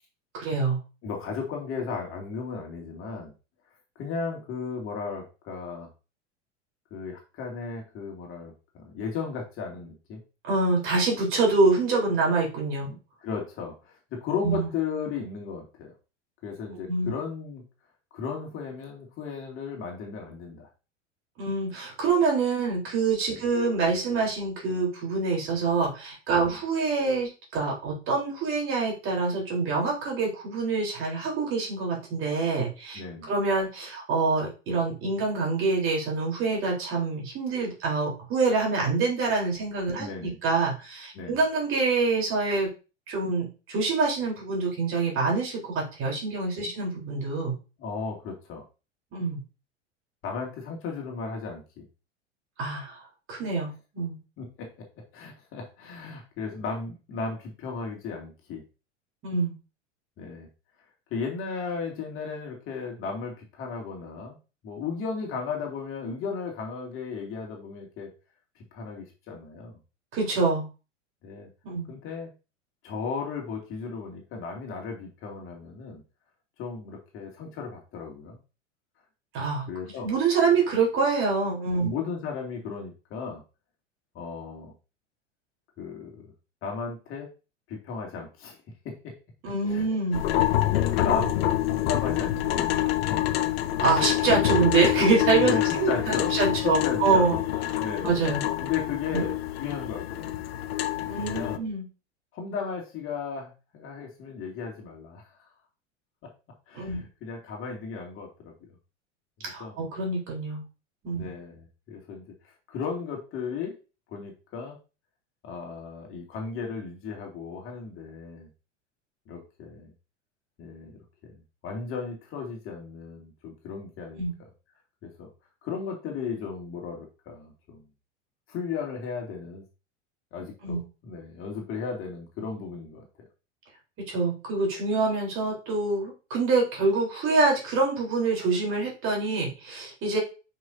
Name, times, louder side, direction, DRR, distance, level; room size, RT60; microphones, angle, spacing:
voice 1, 0.3-0.8 10.4-12.9 14.4-14.7 16.9-17.1 21.4-33.0 33.3-42.7 43.1-47.5 49.1-49.4 52.6-53.0 53.3-54.2 59.2-59.5 70.1-70.7 71.6-71.9 79.3-79.7 80.0-81.9 89.4-90.2 93.8-97.3 98.0-98.4 99.1-99.2 101.1-101.9 106.7-107.0 109.4-110.6 111.0-111.3 124.2-124.3 130.6-130.8 134.1-140.2, right 4 dB, 35° right, -1 dB, 3.8 m, -26 dB
voice 2, 1.0-3.3 4.0-5.9 6.9-10.2 12.8-15.9 16.4-17.6 18.1-20.7 23.3-23.4 26.3-26.5 32.9-33.3 39.9-40.4 41.1-41.4 46.6-46.7 47.8-48.6 50.2-51.8 54.4-54.7 55.1-58.6 60.2-60.5 61.1-64.4 64.6-68.1 68.7-69.8 71.2-71.5 71.9-72.3 72.8-76.0 76.6-78.4 79.7-80.1 81.8-83.4 84.1-84.7 85.8-86.3 86.6-87.3 87.7-88.6 88.8-89.1 89.7-89.8 90.4-93.2 93.6-93.8 95.4-96.3 96.6-97.3 97.8-98.1 98.6-100.3 101.2-101.6 102.3-105.2 106.7-108.5 109.6-109.7 111.1-112.2 112.7-113.7 114.1-114.8 115.4-118.5 119.3-119.9 120.6-124.2 125.0-125.3 125.6-127.8 128.5-129.6 130.3-133.0, left 5 dB, 35° left, 1 dB, 2.5 m, -35 dB
sound 1, 90.1-101.6, left 14 dB, 55° left, 0.8 m, -26 dB
9.4 x 5.9 x 2.7 m, 0.32 s
figure-of-eight pair, 85°, 36 cm